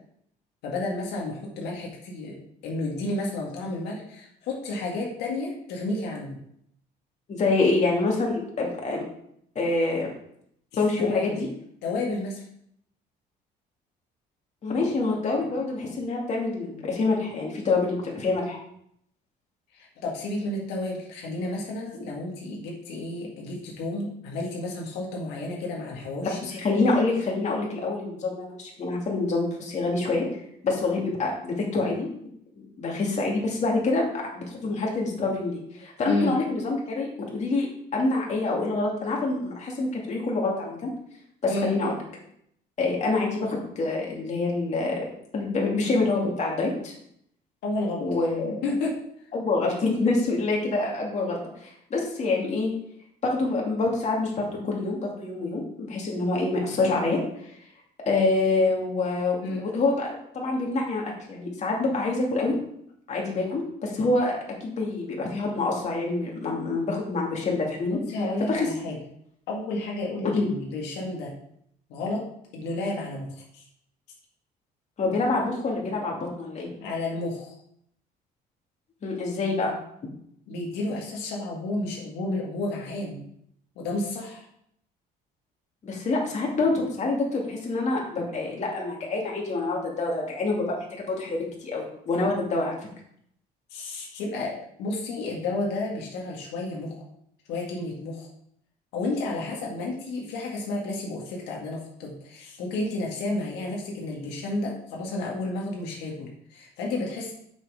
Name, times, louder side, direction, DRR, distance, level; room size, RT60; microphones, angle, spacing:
voice 1, 0.6-2.4 2.6-6.4 11.0-11.4 11.8-12.4 19.7-26.4 36.1-36.3 41.5-41.8 47.6-48.0 48.4-49.0 59.4-59.7 67.9-69.0 69.5-71.3 71.9-72.2 72.5-73.7 76.8-77.5 80.5-83.2 83.8-84.5 93.7-97.0 97.5-98.3 98.9-107.3, left 2 dB, 90° left, -2 dB, 2.0 m, -31 dB
voice 2, 7.3-9.0 9.5-10.1 10.8-11.3 14.6-18.6 26.4-30.2 30.6-32.1 32.6-34.1 34.4-40.9 41.4-42.0 42.8-45.0 45.3-46.9 48.0-48.5 49.3-52.7 53.2-57.2 58.1-60.1 60.3-62.5 63.1-68.0 68.5-68.7 70.2-70.5 75.0-76.7 79.0-79.7 85.8-92.8, left 3 dB, 45° left, -2 dB, 2.6 m, -26 dB
6.8 x 6.3 x 5.0 m, 0.71 s
cardioid pair, 110°, 17 cm